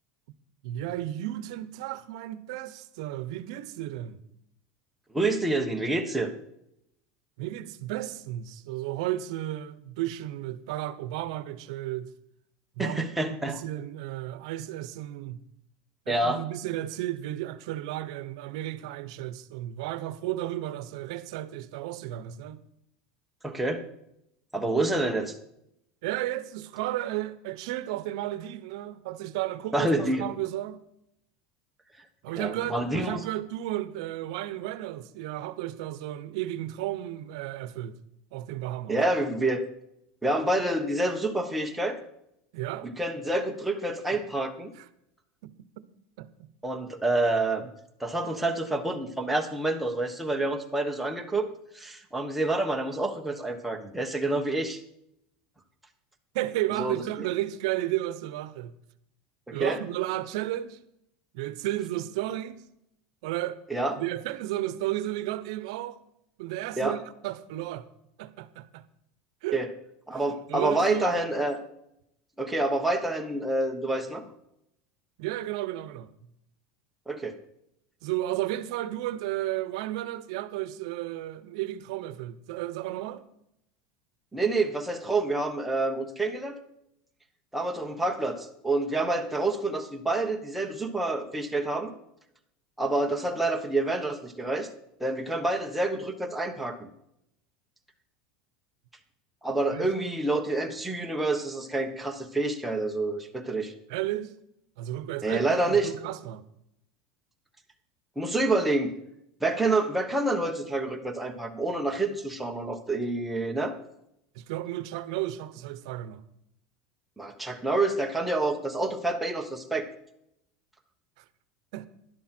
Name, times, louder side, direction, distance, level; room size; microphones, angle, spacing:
voice 1, 0.6-4.2 7.4-12.1 12.8-15.4 16.1-22.6 26.0-30.8 32.2-38.0 38.3-39.0 42.5-42.9 44.8-44.9 45.4-45.5 46.2-46.3 48.2-48.3 56.3-58.7 59.5-60.8 61.3-62.6 63.2-63.6 64.0-66.0 66.4-67.9 68.2-68.9 69.4-69.6 70.1-71.2 75.2-76.1 78.0-83.2 99.7-99.9 103.9-104.3 104.8-106.5 114.3-116.2 121.2-121.3 121.7-121.9, right 14 dB, 70° right, 0.9 m, -33 dB
voice 2, 5.1-6.3 12.8-13.6 16.1-16.4 23.4-23.8 24.5-25.4 29.7-30.3 32.3-33.2 38.9-39.6 40.2-42.0 42.8-44.7 46.6-47.7 48.0-51.5 51.7-54.8 56.8-57.3 59.5-59.8 63.7-64.0 66.8-67.0 69.5-69.7 70.1-71.6 72.4-74.3 77.1-77.4 84.3-86.6 87.5-91.9 92.8-94.7 95.0-96.9 99.4-103.7 105.2-105.9 108.2-108.9 109.4-113.8 117.2-119.9, right 2 dB, 5° right, 1.2 m, -28 dB
11.5 x 11.5 x 4.5 m
supercardioid pair, 155°, 3 cm